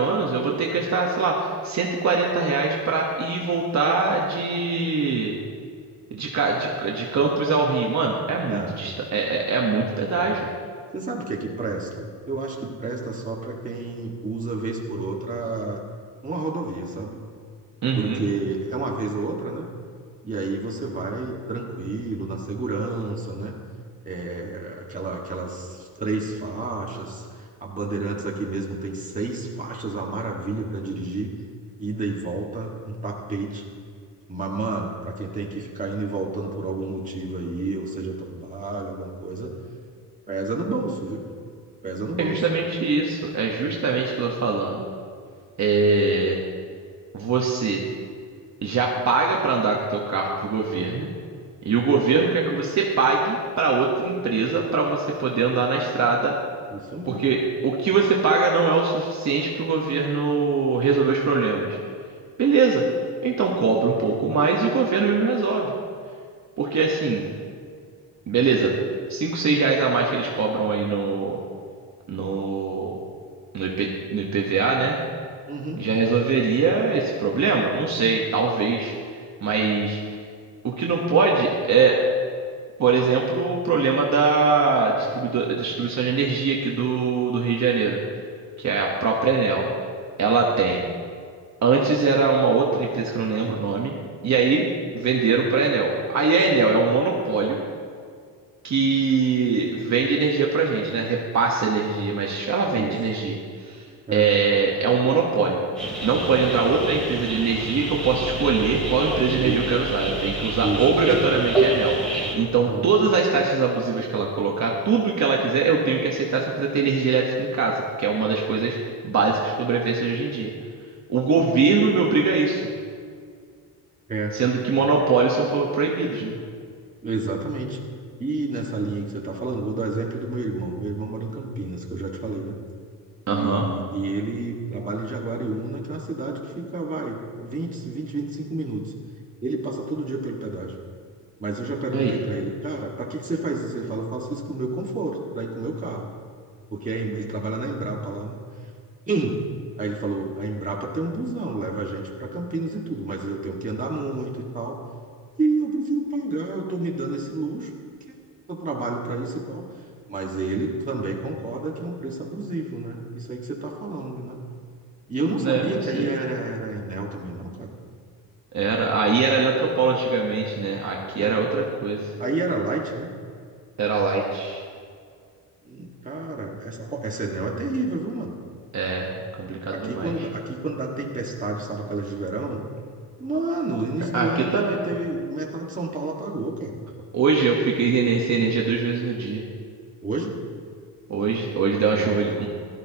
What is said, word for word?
anos, eu vou ter que gastar, sei lá, cento e quarenta reais para ir e voltar de, de, de, de Campos ao Rio. Mano, é muito, distante, é, é, é muito pedágio. Você sabe o que é que presta? Eu acho que presta só para quem usa vez por outra uma rodovia, sabe? Uhum. Porque é uma vez ou outra, né? E aí você vai tranquilo, na segurança, né? É, aquela, aquelas três faixas. A Bandeirantes aqui mesmo tem seis faixas, a maravilha para dirigir, ida e volta, um tapete. Mas, mano, para quem tem que ficar indo e voltando por algum motivo aí, ou seja, trabalho, alguma coisa, pesa no bolso, viu? Pesa no bolso. É justamente isso, é justamente o que eu tô falando. É... Você já paga para andar com o teu carro pro governo, e o governo quer que você pague para outra empresa para você poder andar na estrada. Porque o que você paga não é o suficiente para o governo resolver os problemas. Beleza, então cobra um pouco mais e o governo resolve. Porque assim, beleza, cinco, seis reais a mais que eles cobram aí no, no, no, I P, no I P V A, né? Uhum. Já resolveria esse problema? Não sei, talvez. Mas o que não pode é, por exemplo, o problema da distribuição de energia aqui do, do Rio de Janeiro, que é a própria Enel. Ela tem, antes era uma outra empresa que eu não lembro o nome, e aí venderam para a Enel. Aí a Enel é um monopólio que vende energia para a gente, né? Repassa energia, mas ela vende energia. É, é um monopólio. Não pode entrar outra empresa de energia que eu possa escolher qual empresa de energia eu quero usar. Eu tenho que usar obrigatoriamente a Enel. Então todas as taxas abusivas que ela colocar, tudo que ela quiser, eu tenho que aceitar se eu quiser ter energia elétrica em casa, que é uma das coisas básicas de sobrevivência de hoje em dia. O governo me obriga a isso. É. Sendo que monopólios são proibidos. Né? Exatamente. E nessa linha que você está falando, vou dar exemplo do meu irmão. Meu irmão mora em Campinas, que eu já te falei, né? Uhum. E ele trabalha em Jaguariúna, que é uma cidade que fica, vai, vinte, vinte, vinte e cinco minutos. Ele passa todo dia pelo pedágio. Mas eu já perguntei para ele, cara, para que, que você faz isso? Ele fala, eu faço isso com o meu conforto, para ir com o meu carro. Porque ele trabalha na Embrapa lá. Hum. Aí ele falou, a Embrapa tem um busão, leva a gente para Campinas e tudo, mas eu tenho que andar muito e tal. E eu prefiro pagar, eu estou me dando esse luxo, porque eu trabalho para isso e tal. Mas ele também concorda que é um preço abusivo, né? Isso aí que você está falando, né? E eu não sabia que ele era, era Enel também, não, cara. Era, aí era Eletropaulo antigamente, né? Aqui era outra coisa. Aí era Light, né? Era Light. Cara, essa, essa Enel é terrível, viu, mano? É, complicado aqui demais. Quando, aqui quando dá tempestade, sabe aquelas de verão? Mano, isso aqui também teve... Metade de São Paulo apagou, cara. Hoje eu fiquei sem energia duas vezes no dia. Hoje? Hoje, hoje deu uma chuva de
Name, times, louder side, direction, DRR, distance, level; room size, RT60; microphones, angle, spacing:
voice 1, 0.0-5.4 6.1-10.5 17.8-18.2 42.2-44.8 45.6-46.4 47.1-47.8 48.6-51.1 51.6-56.3 57.1-61.8 62.4-62.8 63.2-65.7 66.6-67.2 68.3-68.7 69.1-71.4 72.1-73.0 73.5-75.0 75.8-78.9 79.4-80.0 80.6-82.0 82.8-88.0 88.6-89.7 90.2-90.8 91.6-93.9 94.2-94.6 94.9-97.6 98.6-103.4 103.7-103.8 104.1-105.6 106.0-118.8 119.0-120.5 121.1-122.6 124.3-126.3 133.3-133.7 141.9-142.1 165.4-166.1 168.5-172.1 173.8-174.6 178.7-179.1 179.4-180.1 184.1-184.8 187.1-189.4 191.1-192.5, right 4 dB, 45° right, -1 dB, 1.3 m, -22 dB
voice 2, 10.9-15.8 16.2-17.2 17.9-19.7 20.2-23.6 24.0-31.3 31.8-33.6 34.3-39.6 40.3-41.2 41.8-42.4 56.7-57.3 75.5-75.8 102.7-103.0 104.1-104.3 109.4-109.6 110.6-111.2 112.7-112.9 124.1-124.4 127.0-127.8 128.2-132.6 133.3-138.9 139.4-140.7 141.4-146.1 146.7-148.4 149.1-149.4 149.8-154.8 155.4-157.7 158.1-158.2 158.5-159.6 160.1-164.4 165.1-167.7 171.2-171.5 172.2-173.1 175.6-178.3 179.7-182.6 183.2-186.8 190.0-190.4 191.9-192.5, right 3 dB, 20° right, -1 dB, 1.7 m, -29 dB
sound 1, 105.8-112.3, right 2 dB, ahead, 3.2 m, -28 dB
16.5 x 13.0 x 2.9 m, 2.1 s
cardioid pair, 135°, 40 cm